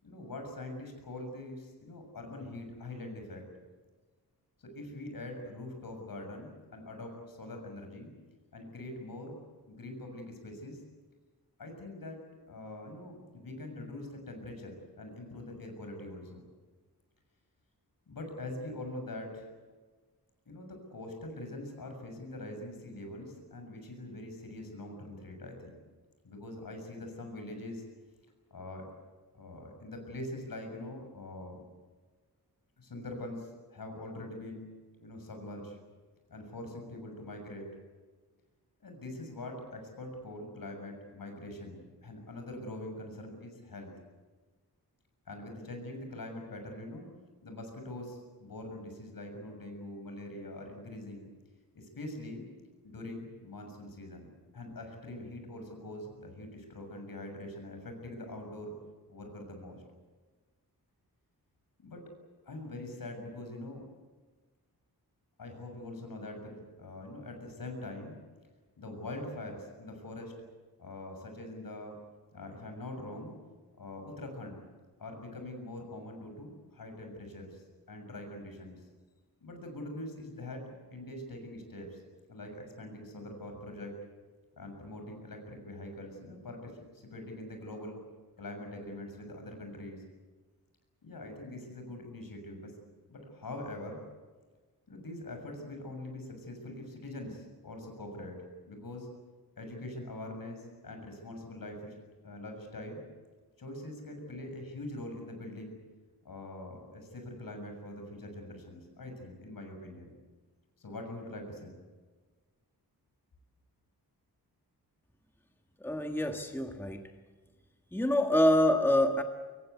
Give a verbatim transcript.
You know what scientists call this, you know, urban heat island effect. So if we add rooftop garden and adopt solar energy and create more green public spaces, I think that uh, you know we can reduce the temperature and improve the air quality also. But as we all know that you know the coastal regions are facing the rising sea levels, and which is a very serious long-term threat, I think, because I see that some villages uh, uh, in the places like you know uh, Sundarbans have already been you know submerged and forcing people to migrate. And this is what experts call climate migration. And another growing concern is health. And with changing the climate pattern, you know, the mosquitoes borne with diseases like you know, dengue, malaria are increasing, especially during monsoon season. And extreme heat also cause the heat stroke and dehydration, affecting the outdoor worker the most. But I'm very sad because you know I hope you also know that uh, you know, at the same time, the wildfires in the forest, uh, such as in the, uh, if I'm not wrong, uh, Uttarakhand, are becoming more common due to high temperatures and dry conditions. But the good news is that India is taking steps like expanding solar power project and promoting electric vehicles, you know, participating in the global climate agreements with other countries. Yeah, I think this is a good initiative. But, but however, you know, these efforts will only be successful if citizens also cooperate, because education awareness and responsible life, uh, lifestyle choices can play a huge role in the building uh, a safer climate for the future generations, I think, in my opinion. So, what you would like to say? Uh, yes, you're right. You know, uh, uh,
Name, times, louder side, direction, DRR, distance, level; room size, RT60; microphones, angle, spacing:
voice 1, 0.0-3.5 4.7-8.1 8.5-9.4 9.7-10.8 11.6-16.4 18.1-19.5 20.5-25.8 26.2-27.8 28.5-28.9 29.3-31.6 32.8-34.7 35.0-35.8 36.3-37.7 38.8-43.9 45.3-47.1 47.4-51.3 51.7-52.4 52.8-58.7 59.1-59.8 61.8-62.0 62.5-63.9 65.4-68.2 68.8-70.3 70.8-72.0 72.3-73.3 73.8-74.6 75.0-78.8 79.4-82.0 82.3-83.9 84.6-88.0 88.4-90.0 91.0-92.7 93.1-94.0 94.9-98.4 98.7-99.1 99.6-101.9 102.2-103.0 103.6-105.8 106.2-110.1 110.8-111.7, left 1 dB, 65° left, 4 dB, 6.9 m, -43 dB
voice 2, 115.8-117.1 117.9-119.2, left 1 dB, 5° left, 4 dB, 1.5 m, -26 dB
25.0 x 23.0 x 8.2 m, 1.4 s
wide cardioid pair, 150°, 37 cm